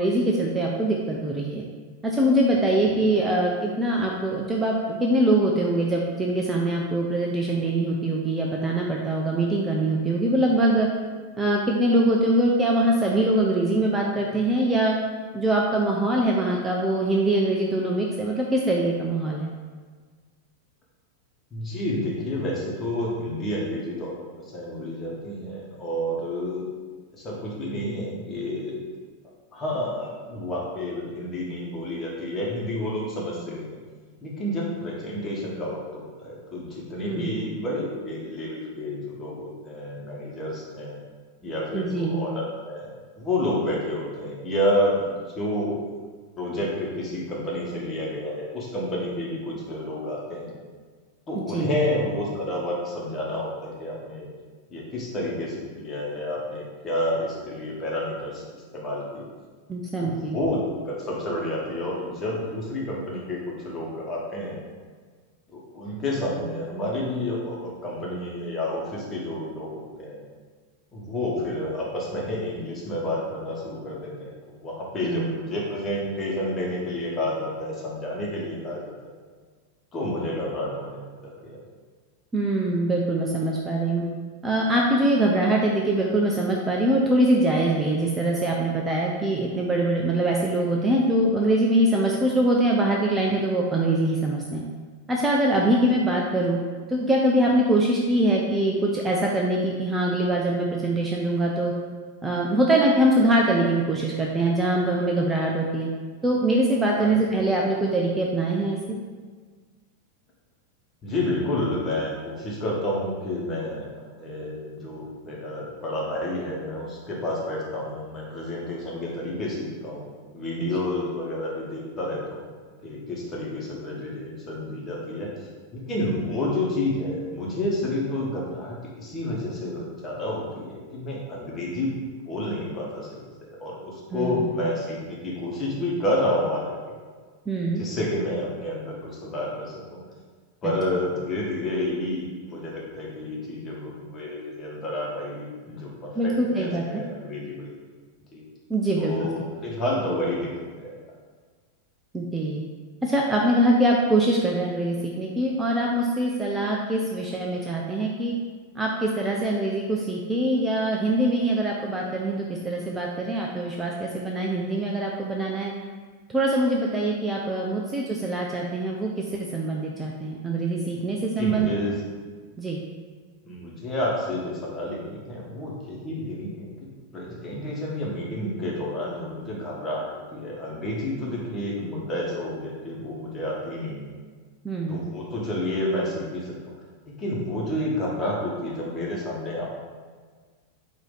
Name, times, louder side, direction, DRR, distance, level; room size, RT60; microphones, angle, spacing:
voice 1, 0.0-1.6 2.0-10.9 11.4-15.0 15.3-19.5 37.0-37.4 41.7-42.2 51.3-51.8 59.7-60.4 75.0-75.3 82.3-84.0 84.4-94.6 95.1-96.6 96.9-101.7 102.2-105.9 106.2-108.8 120.6-120.7 134.1-134.4 137.5-137.8 140.6-140.7 146.2-146.8 148.7-149.1 152.1-152.6 153.0-158.3 158.7-165.7 166.3-171.7 172.6-172.8 184.6-185.0, right 1 dB, 15° right, -2 dB, 0.5 m, -23 dB
voice 2, 2.8-3.2 21.5-26.7 27.2-28.8 29.5-33.8 34.2-41.0 41.4-45.8 46.4-50.5 51.3-54.3 54.7-58.4 58.7-59.3 60.0-64.6 65.5-70.2 70.9-79.1 79.9-81.6 107.0-107.2 111.0-122.5 122.8-131.9 132.2-136.7 137.7-140.0 140.6-147.7 148.3-148.4 149.0-150.9 171.4-172.0 173.4-176.9 177.1-184.1 184.9-186.5 187.2-189.7, left 1 dB, 25° left, -4 dB, 1.3 m, -30 dB
4.8 x 2.8 x 3.8 m, 1.5 s
figure-of-eight pair, 90°, 0 cm